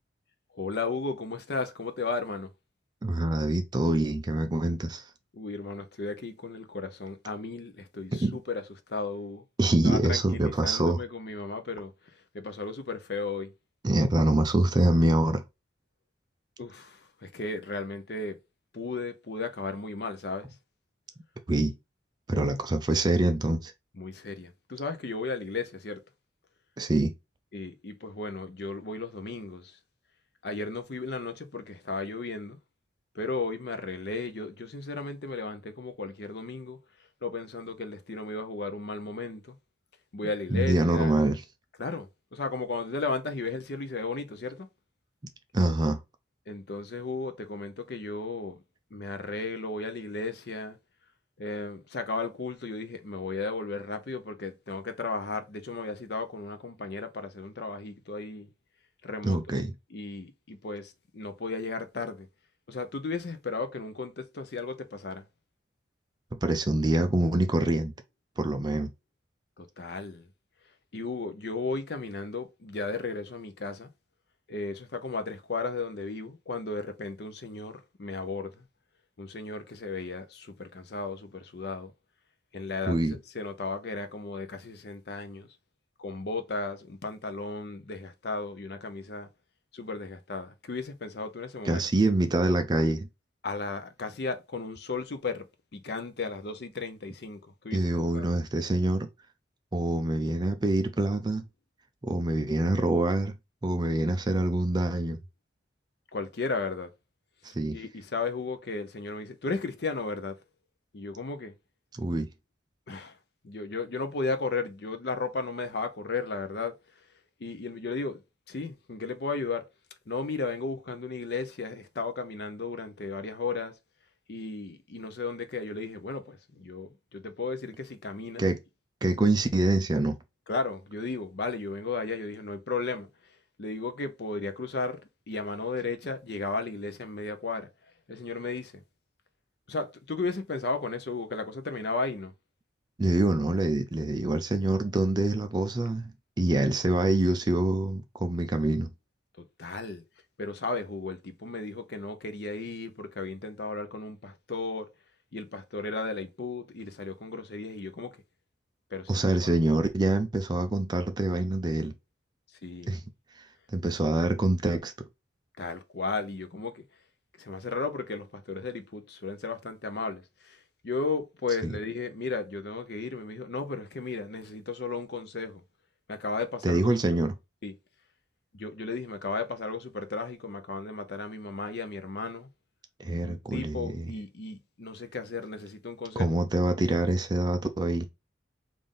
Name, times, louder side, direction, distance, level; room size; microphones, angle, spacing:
voice 1, 0.5-2.5 5.3-8.6 8.9-9.4 9.8-11.9 12.3-13.5 16.6-18.4 18.7-20.5 22.3-22.6 24.0-26.0 27.5-29.8 30.4-32.6 33.1-36.8 37.2-39.5 40.1-41.1 41.8-44.7 46.5-48.6 48.9-50.8 51.4-58.5 59.0-59.6 59.9-62.3 62.7-65.2 69.6-70.3 70.9-73.9 74.5-78.6 79.2-81.9 82.5-83.0 83.3-85.5 86.0-89.3 89.7-91.9 93.4-95.4 95.7-97.4 97.6-97.9 98.1-98.3 106.1-106.9 107.7-110.3 110.9-111.5 112.9-113.1 113.4-116.7 117.4-118.2 118.5-119.6 120.1-123.7 124.3-128.4 130.5-133.1 133.6-135.0 135.3-137.7 138.1-138.8 139.7-142.3 149.4-150.0 150.4-154.9 155.3-158.1 158.9-159.5 162.6-163.0 165.6-166.8 167.4-175.6 176.1-176.8 177.6-177.7 178.5-182.5 183.2-186.4, left 3 dB, 55° left, 0.5 m, -34 dB
voice 2, 3.0-5.0 8.2-8.4 9.6-11.0 13.8-15.4 21.5-21.7 22.3-23.7 26.8-27.1 40.5-41.4 45.5-46.0 59.2-59.7 66.4-67.9 68.4-68.9 82.9-83.2 91.7-93.1 97.7-99.1 99.7-101.4 102.0-103.4 103.6-105.2 107.5-107.8 111.9-112.3 128.4-128.6 129.0-130.2 143.0-146.1 146.4-148.9 159.1-161.9 162.9-163.0 163.7-164.9 171.6-171.7 176.6-177.3 183.0-184.1 186.2-188.1, right 1 dB, 20° right, 0.4 m, -25 dB
3.6 x 2.5 x 3.7 m
head